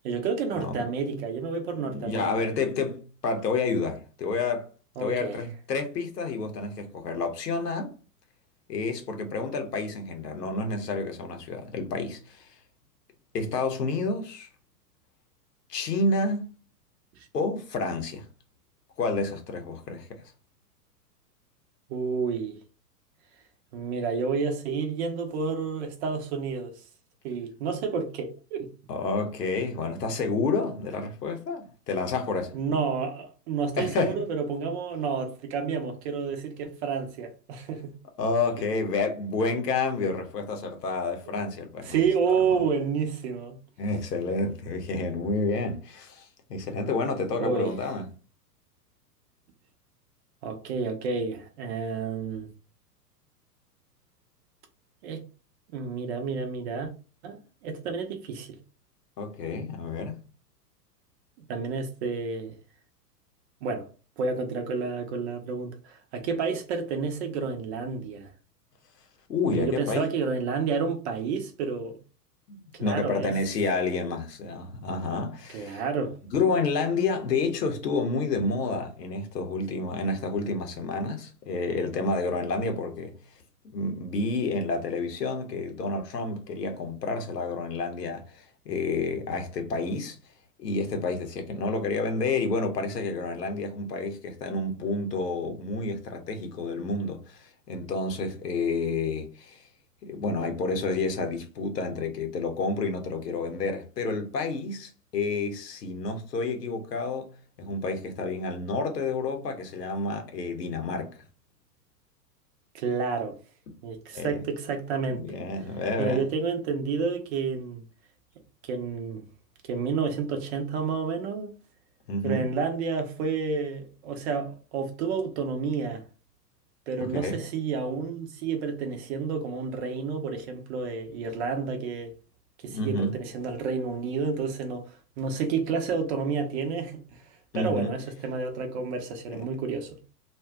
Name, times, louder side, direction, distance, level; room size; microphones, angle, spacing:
voice 1, 0.0-2.4 5.0-5.4 17.1-17.3 21.9-22.6 23.7-26.7 27.2-28.7 32.5-37.9 41.3-41.5 41.8-43.6 47.4-47.8 50.4-52.5 55.0-55.2 55.7-56.9 57.2-58.6 61.5-62.5 63.6-63.9 64.2-68.3 69.5-72.0 72.7-73.3 75.5-76.2 112.7-113.4 113.8-115.2 116.0-117.8 118.6-119.3 119.7-121.5 122.2-126.0 126.9-132.1 132.6-137.2 137.5-140.0, right 5 dB, 40° right, 0.7 m, -30 dB
voice 2, 1.8-4.7 5.0-7.9 8.7-12.5 13.3-14.5 15.7-16.5 17.3-18.3 19.0-20.2 28.9-32.5 33.8-34.2 38.2-42.1 42.6-42.7 43.8-48.0 59.2-60.2 69.3-70.1 72.5-75.8 76.3-83.2 83.6-90.2 90.6-99.6 100.0-107.3 107.6-111.1 114.1-114.4 115.1-116.2 122.1-122.5 127.0-127.4 132.6-133.2 137.5-137.9 139.3-139.5, left 3 dB, 75° left, 0.8 m, -29 dB
2.5 x 2.2 x 3.4 m
figure-of-eight pair, 100°, 48 cm